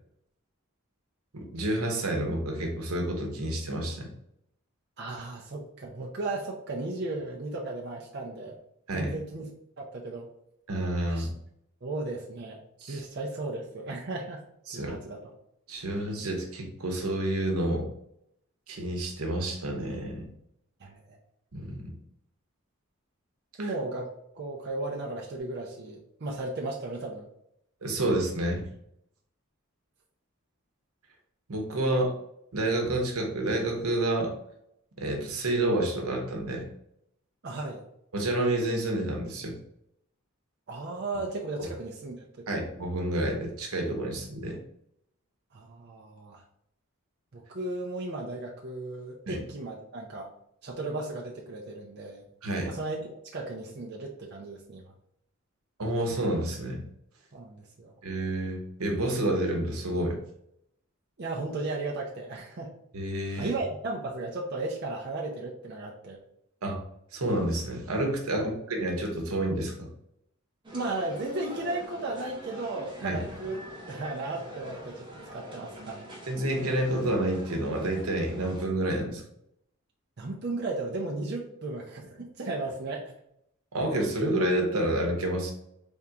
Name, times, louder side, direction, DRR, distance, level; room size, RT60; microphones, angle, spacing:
voice 1, 1.3-4.1 8.9-9.1 10.7-11.3 12.8-13.0 14.7-15.0 15.7-17.9 18.7-20.3 21.5-21.9 23.6-23.7 27.8-28.7 31.5-32.1 32.5-34.3 35.0-36.7 38.1-39.6 41.6-41.7 42.5-44.6 49.3-49.4 52.4-52.7 55.8-56.8 58.0-60.2 62.9-63.5 66.6-66.8 67.1-69.9 73.0-73.2 76.3-79.2 83.7-85.5, right 1 dB, 85° right, 2 dB, 0.9 m, -29 dB
voice 2, 5.0-8.6 8.9-9.5 9.8-10.3 11.1-11.3 11.8-12.6 12.9-14.4 14.7-15.3 20.8-21.0 23.6-24.1 24.3-27.3 37.4-37.8 40.7-42.4 45.5-46.4 47.3-50.3 50.6-52.2 52.6-53.0 53.3-54.9 57.3-57.9 61.2-62.7 63.4-66.2 68.3-68.5 70.7-73.6 73.9-75.1 75.3-76.1 80.2-83.1, right 2 dB, 50° right, -2 dB, 0.6 m, -35 dB
sound 1, 70.6-78.6, equal, 20° right, 0.8 m, -44 dB
3.6 x 3.5 x 2.8 m, 0.76 s
head